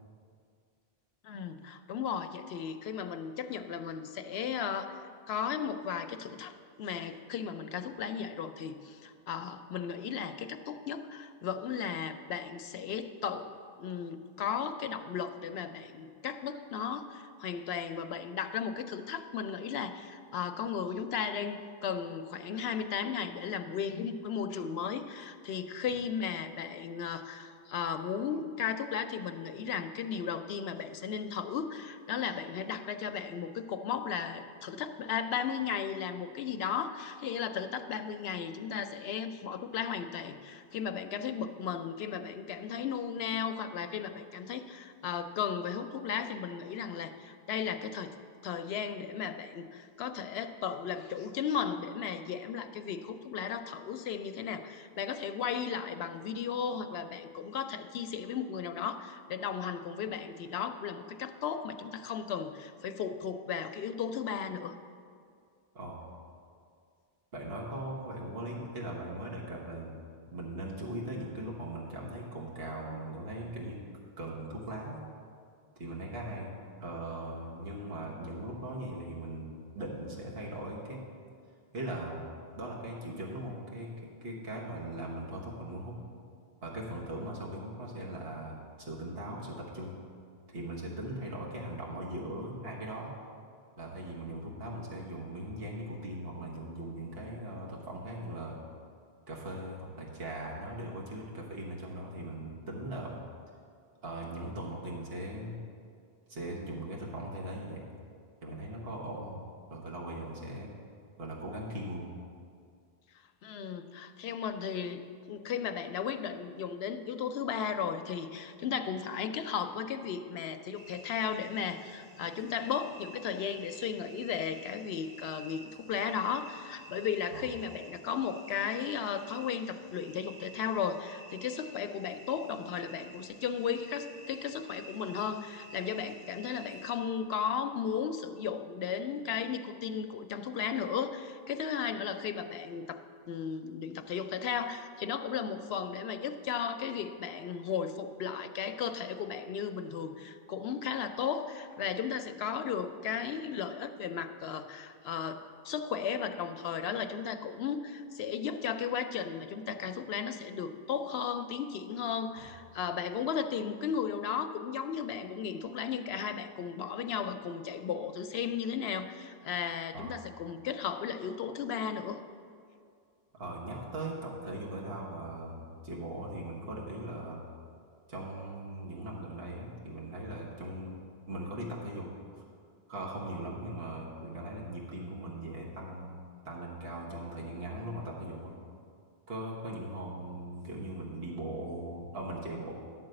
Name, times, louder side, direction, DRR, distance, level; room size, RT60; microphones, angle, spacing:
voice 1, 1.2-48.2 48.4-64.7 113.4-143.0 143.3-172.2, left 7 dB, 85° left, 8 dB, 0.8 m, -35 dB
voice 2, 65.7-66.1 67.3-70.0 70.3-73.8 74.2-75.0 75.8-81.0 81.7-85.9 86.6-90.0 90.5-93.1 93.8-98.6 99.3-103.2 104.0-105.6 106.3-107.9 108.4-109.4 109.7-110.7 111.2-112.1 127.3-127.5 162.3-162.5 169.9-170.1 173.3-177.5 178.1-181.0 181.3-182.1 182.3-182.4 182.9-188.5 189.3-192.7, right 1 dB, 75° right, -4 dB, 1.5 m, -39 dB
sound 1, 120.7-137.0, right 1 dB, 45° right, 2.2 m, -52 dB
11.5 x 4.0 x 7.6 m, 2.2 s
omnidirectional pair, 1.0 m